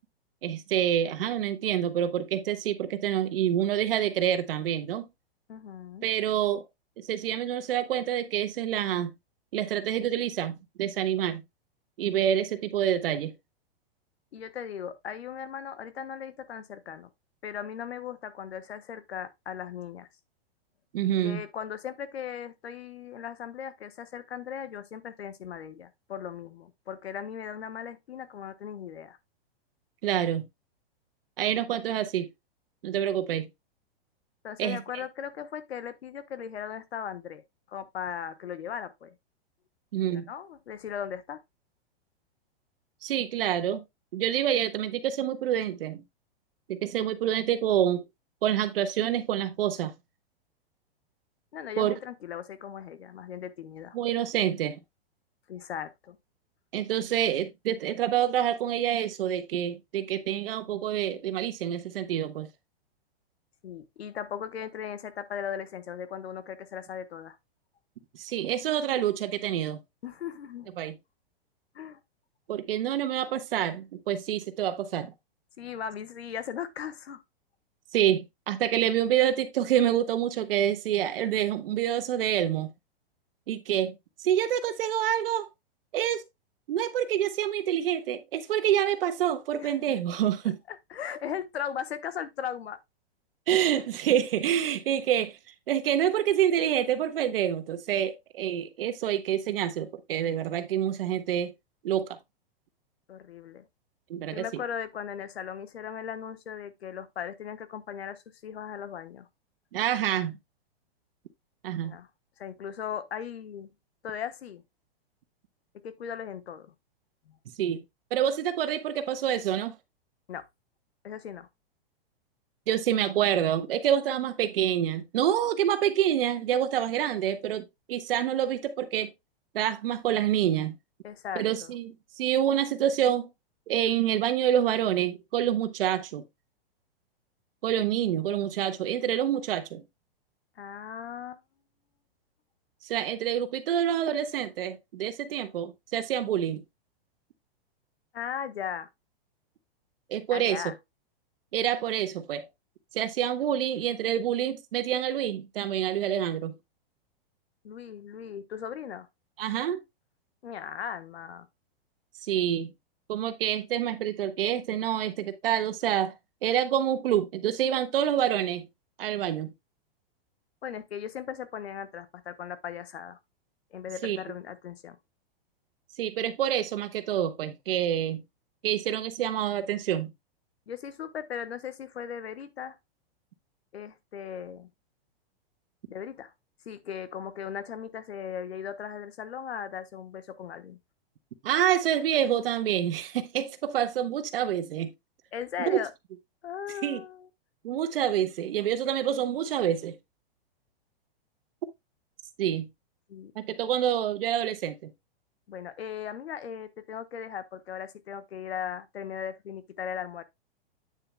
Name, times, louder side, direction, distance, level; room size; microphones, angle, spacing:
voice 1, 0.4-5.0 6.0-6.6 7.0-9.1 9.5-11.4 12.0-13.3 20.9-21.4 30.0-30.5 31.4-32.3 32.8-33.5 34.6-34.8 39.9-40.3 43.0-43.8 44.1-46.0 46.7-48.0 48.4-49.9 51.8-51.9 53.9-54.8 56.7-62.5 68.1-69.8 70.8-70.9 72.5-75.1 77.9-82.7 83.5-83.9 84.2-85.5 85.9-86.2 86.7-90.6 93.5-95.4 95.7-101.5 101.8-102.2 104.1-104.4 109.7-110.4 111.6-111.9 117.6-117.8 118.1-119.7 122.7-129.1 129.5-130.8 131.3-133.3 133.7-136.2 137.6-139.8 142.8-146.6 150.1-150.6 151.5-152.4 152.9-156.5 159.4-159.8 162.2-162.7 163.1-166.1 166.4-168.7 169.0-169.5 174.0-174.2 176.0-178.2 178.6-180.1 191.4-194.9 195.7-195.8 196.8-197.0 197.6-200.0 202.4-202.7 203.3-204.9, right 10 dB, 65° right, 1.3 m, -27 dB
voice 2, 5.5-6.1 14.3-17.1 17.4-20.1 21.0-29.2 34.4-37.4 37.7-39.1 40.0-41.4 51.5-54.0 55.5-56.2 63.6-67.4 70.0-70.7 71.7-72.0 75.6-77.2 89.6-89.7 90.7-92.8 103.1-103.7 104.3-109.3 111.8-112.1 112.4-113.7 114.0-114.6 115.8-116.7 117.2-117.4 120.3-120.5 121.0-121.5 131.0-131.7 140.6-141.4 148.1-148.9 150.3-150.7 157.6-159.1 160.4-161.5 170.6-173.2 173.7-175.0 180.7-182.8 183.7-184.7 185.9-186.3 186.6-190.8 195.3-195.9 196.4-197.3 203.1-203.3 205.5-210.2, left 8 dB, 85° left, 1.3 m, -38 dB
9.1 x 7.1 x 2.3 m
hypercardioid pair, 145°, 31 cm